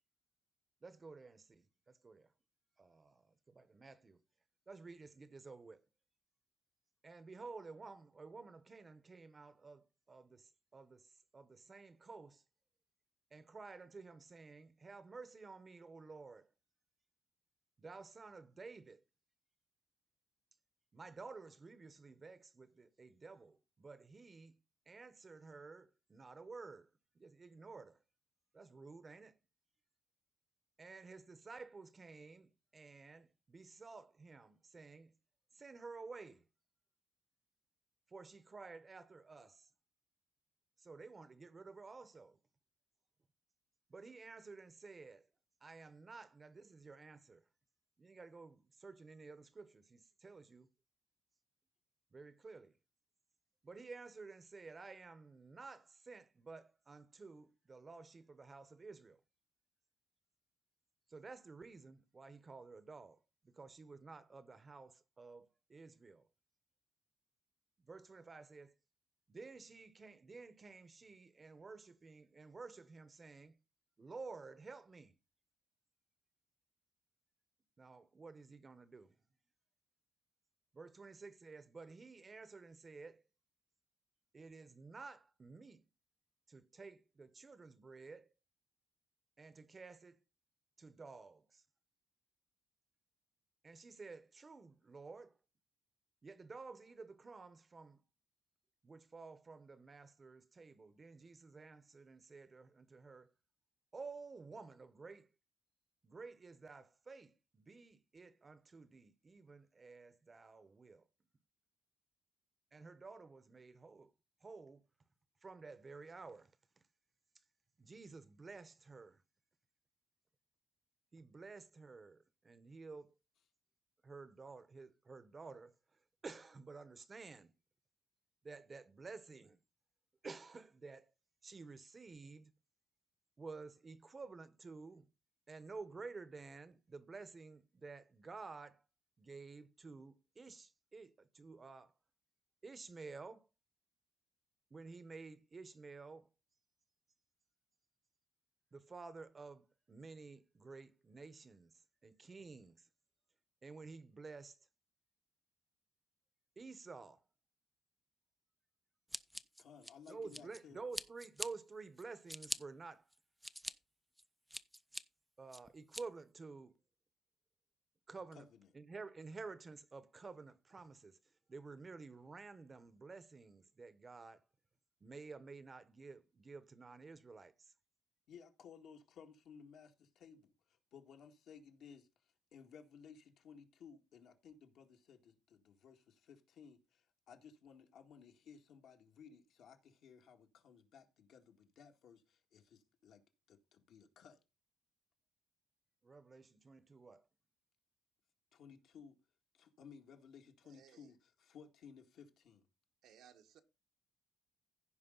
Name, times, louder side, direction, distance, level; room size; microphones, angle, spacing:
voice 1, 0.8-1.6 2.0-2.3 2.8-3.2 3.5-4.2 4.7-5.8 7.0-10.4 10.7-11.0 11.3-12.4 13.3-16.5 17.8-19.0 20.9-24.5 24.9-26.9 27.2-28.0 28.5-29.3 30.8-35.1 35.6-36.4 38.1-39.6 40.8-42.3 43.9-45.2 45.6-47.4 48.0-50.7 52.1-52.7 53.6-59.2 61.1-63.2 63.6-66.2 67.9-68.7 69.3-73.5 74.0-75.1 77.8-79.1 80.7-83.2 84.3-85.8 86.5-88.2 89.4-90.2 90.8-91.4 93.6-95.3 96.2-98.0 98.8-103.3 103.9-105.3 106.0-111.0 112.7-114.1 114.4-114.8 115.4-116.5 117.8-119.2 121.1-122.2 122.4-123.1 124.0-125.7 126.2-127.5 128.4-129.6 130.2-131.1 131.4-132.5 133.4-135.0 135.5-138.8 139.2-141.9 142.6-143.4 144.7-146.3 148.7-151.7 152.0-152.7 153.6-154.6 156.6-157.2 160.1-163.0 165.4-166.7 168.1-168.4 168.7-171.1 171.5-174.4 175.0-177.5 196.0-197.2, right 4 dB, 25° right, 0.9 m, -52 dB
Scissors, 159.1-160.6 160.9-161.5 162.0-162.6 163.1-163.7 164.2-165.0 165.5-166.0, equal, ahead, 0.5 m, -43 dB
voice 2, 159.6-160.8 168.3-168.7 178.3-193.2 193.5-194.4 198.5-199.2 199.5-202.7, left 6 dB, 70° left, 1.9 m, -59 dB
voice 3, 200.6-201.1 203.0-203.6, right 9 dB, 75° right, 1.4 m, -62 dB
15.5 x 5.3 x 3.8 m
cardioid pair, 140°, 0 cm